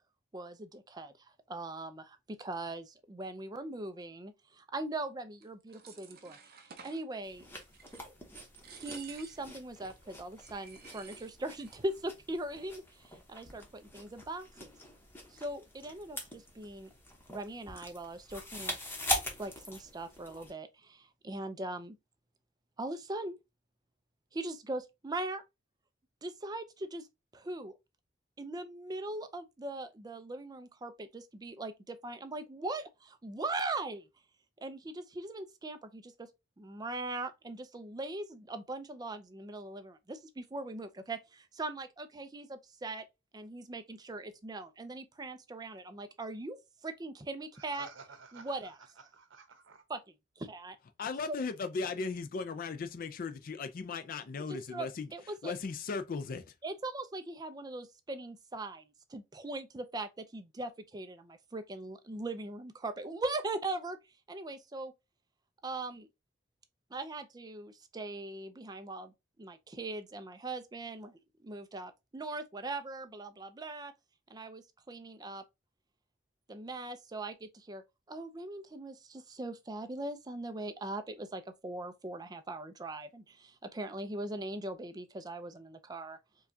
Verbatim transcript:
Was a dickhead. Um, because when we were moving, I know, Remy, you're a beautiful baby boy. Anyway, he knew something was up because all of a sudden furniture started disappearing and I started putting things in boxes. So it ended up just being Remy and I while I was still cleaning like some stuff for a little bit. And um, all of a sudden, he just goes, Meow, decides to just poo in the middle of the, the living room carpet just to be like defiant. I'm like, what? Why? And he just, he doesn't even scamper. He just goes, Meow, and just lays a bunch of logs in the middle of the living room. This is before we moved, okay? So I'm like, okay, he's upset and he's making sure it's known. And then he pranced around it. I'm like, are you freaking kidding me, cat? What else? Fucking cat. I love the, the, the idea he's going around it just to make sure that you, like, you might not notice it unless he, it unless like, he circles it. It's almost like he had one of those spinning signs to point to the fact that he defecated on my freaking living room carpet. Whatever. Anyway, so um, I had to stay behind while my kids and my husband went, moved up north, whatever, blah, blah, blah. And I was cleaning up the mess, so I get to hear, oh, Remington was just so fabulous on the way up. It was like a four, four and a half hour drive, and apparently he was an angel baby because I wasn't in the car.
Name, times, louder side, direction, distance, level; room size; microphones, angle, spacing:
voice 1, 0.3-1.1 1.5-7.5 8.7-14.7 15.3-16.9 17.3-18.8 19.4-22.0 22.8-23.4 24.3-25.4 26.2-27.1 27.3-27.7 28.4-34.1 34.6-36.1 36.6-43.1 43.3-46.6 46.8-47.9 48.3-48.7 49.9-50.0 50.4-50.8 51.3-51.4 54.5-55.5 56.6-64.0 64.3-64.9 65.6-66.1 66.9-69.1 69.4-73.9 74.3-75.4 76.5-77.8 78.1-86.2, right 2 dB, 20° right, 0.5 m, -40 dB
sound 1, 5.4-7.0 7.6-8.1 8.3-9.6 9.9-10.0 10.4-11.8 12.0-12.1 12.4-12.9, right 6 dB, 50° right, 0.7 m, -52 dB
sound 2, 7.2-20.5, left 2 dB, 10° left, 0.9 m, -43 dB
voice 2, 47.5-49.9, right 4 dB, 85° right, 0.9 m, -52 dB
voice 3, 51.0-55.1 55.4-56.5, left 4 dB, 50° left, 0.4 m, -37 dB
4.6 x 2.3 x 2.6 m
head